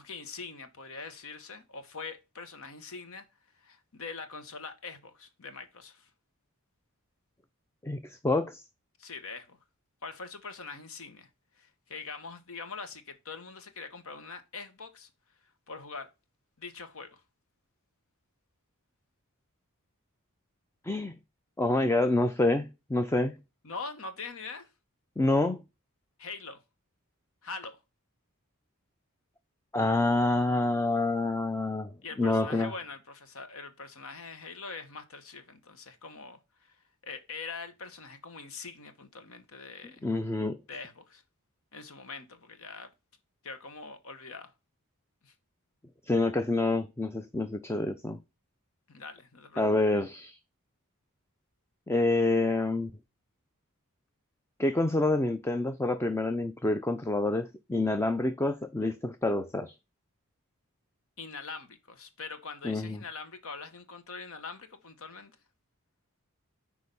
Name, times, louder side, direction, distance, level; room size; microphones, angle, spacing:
voice 1, 0.0-3.2 3.5-6.1 9.0-9.6 10.0-11.3 11.5-15.1 15.7-16.1 16.6-17.2 23.6-24.7 26.2-26.6 27.4-27.8 32.0-36.8 37.0-40.1 40.7-41.2 41.7-42.9 43.4-44.5 45.2-45.3 48.9-49.6 61.2-65.4, left 4 dB, 65° left, 1.2 m, -43 dB
voice 2, 7.8-8.6 20.8-21.2 21.6-23.4 25.2-25.6 29.7-32.7 40.0-40.6 46.1-48.2 49.6-50.4 51.9-52.9 54.6-59.7 62.6-63.0, left 2 dB, 10° left, 0.5 m, -27 dB
6.3 x 4.7 x 5.3 m
head